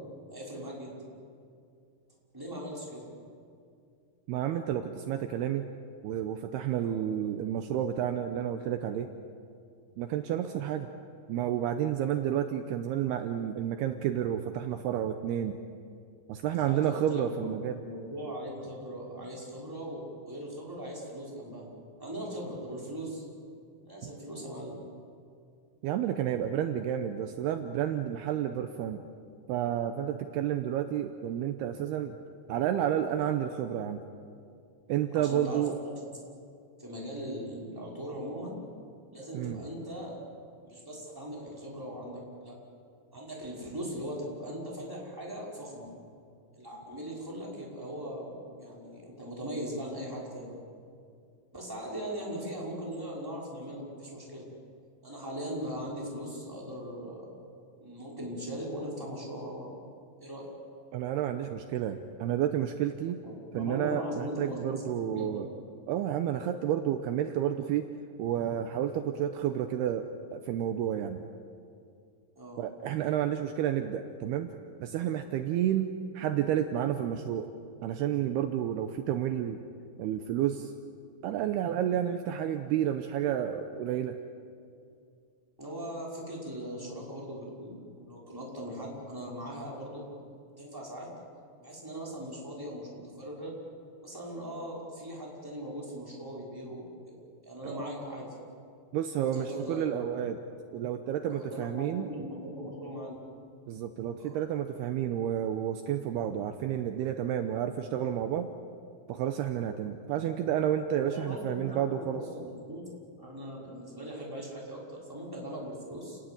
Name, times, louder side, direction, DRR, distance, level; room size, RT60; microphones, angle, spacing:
voice 1, 0.3-0.9 2.3-3.1 6.8-7.0 16.6-17.5 17.7-21.7 22.0-23.2 23.8-24.8 35.1-36.0 36.8-38.6 39.1-40.2 40.6-42.6 43.1-45.9 46.5-50.5 51.5-54.5 55.0-57.3 57.8-59.7 60.2-60.5 63.2-65.4 72.4-72.6 85.6-90.2 90.6-91.1 91.6-93.5 94.0-98.3 99.3-100.2 101.3-103.2 104.2-104.4 111.1-112.8 113.2-116.2, equal, 5° right, -4 dB, 5.3 m, -39 dB
voice 2, 4.3-5.7 6.0-9.1 10.0-10.9 11.3-15.6 16.3-17.8 24.0-24.1 25.8-29.0 29.5-32.2 32.5-34.0 34.9-35.7 39.3-39.6 60.9-63.2 63.5-65.5 65.9-67.9 68.2-71.2 72.6-74.5 74.8-75.9 76.1-77.5 77.8-79.6 80.0-80.7 81.2-84.2 97.6-97.9 98.9-100.4 100.7-102.1 103.7-108.5 109.1-112.2, right 10 dB, 75° right, 7 dB, 2.7 m, -30 dB
29.5 x 20.0 x 8.7 m, 2.4 s
omnidirectional pair, 5.0 m